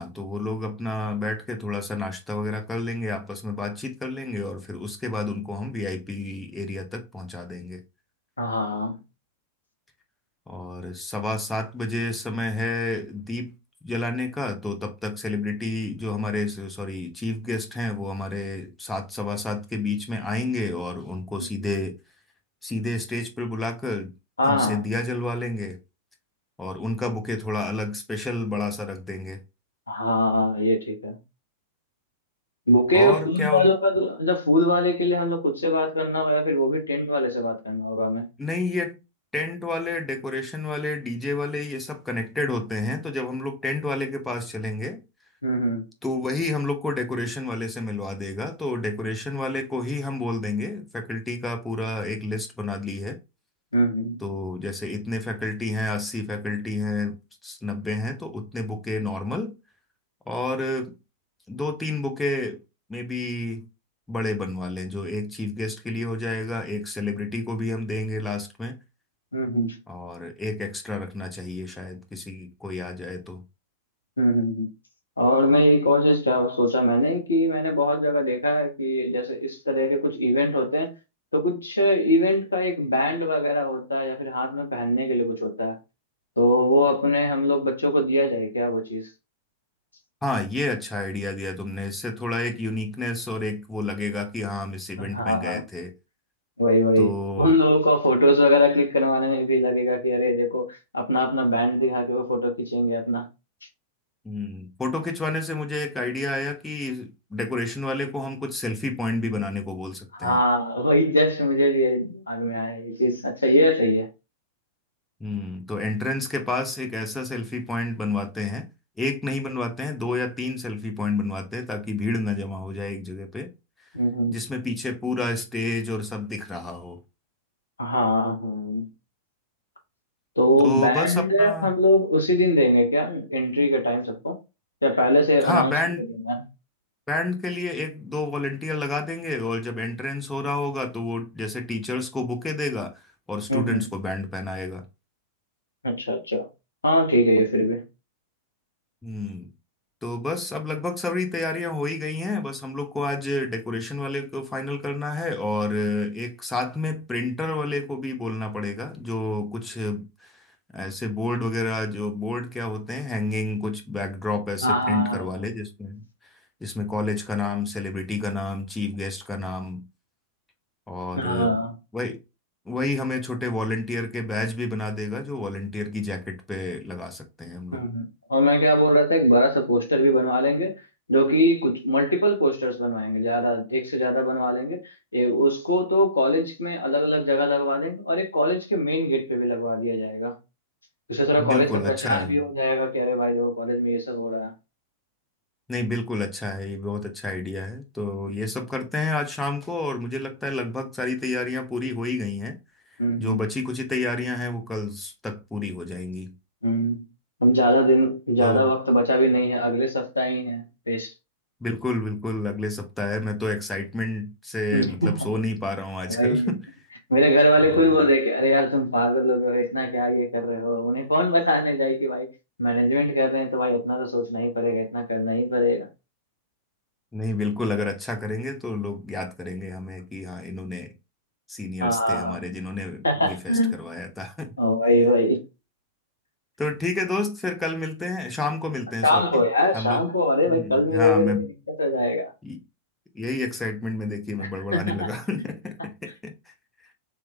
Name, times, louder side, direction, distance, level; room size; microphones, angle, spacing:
voice 1, 0.0-7.8 10.5-13.5 13.8-22.0 22.6-24.1 24.4-25.8 26.6-29.4 32.9-33.7 38.4-39.0 39.3-45.0 46.0-53.2 54.2-59.5 60.3-60.9 61.5-62.6 62.9-63.7 64.1-68.8 69.9-73.4 90.2-95.9 97.0-97.5 104.2-110.4 115.2-118.7 119.0-123.5 124.3-127.0 130.6-131.7 135.4-136.1 137.1-142.9 143.3-144.8 149.0-149.5 150.0-160.3 160.7-166.0 166.6-169.8 170.9-171.5 171.9-172.2 172.7-177.8 191.4-192.4 195.7-202.6 203.2-206.3 208.4-208.7 211.6-216.6 217.8-217.9 227.1-230.9 231.5-234.5 236.6-239.4 239.7-240.0 240.5-241.5 242.4-242.6 243.1-246.3, left 2 dB, 10° left, 1.1 m, -29 dB
voice 2, 8.4-9.0 24.4-24.8 29.9-31.2 32.7-38.3 45.4-45.8 53.7-54.2 69.3-69.8 74.2-74.7 75.2-80.9 81.3-85.8 86.4-89.1 95.0-95.6 96.6-103.3 110.1-114.1 123.9-124.4 127.8-128.9 130.4-134.4 134.8-135.7 136.3-136.4 143.5-143.8 145.8-146.4 146.8-147.8 164.6-165.2 171.1-171.7 177.7-180.8 181.1-190.3 191.1-194.5 203.0-203.4 206.6-207.0 207.4-211.1 214.7-215.3 216.1-216.5 217.1-222.3 222.6-225.9 231.8-232.4 233.0-233.8 234.6-235.4 239.0-241.4 241.8-242.3 244.4-245.1, left 1 dB, 75° left, 1.1 m, -22 dB
3.5 x 3.3 x 3.4 m
figure-of-eight pair, 90°, 0 cm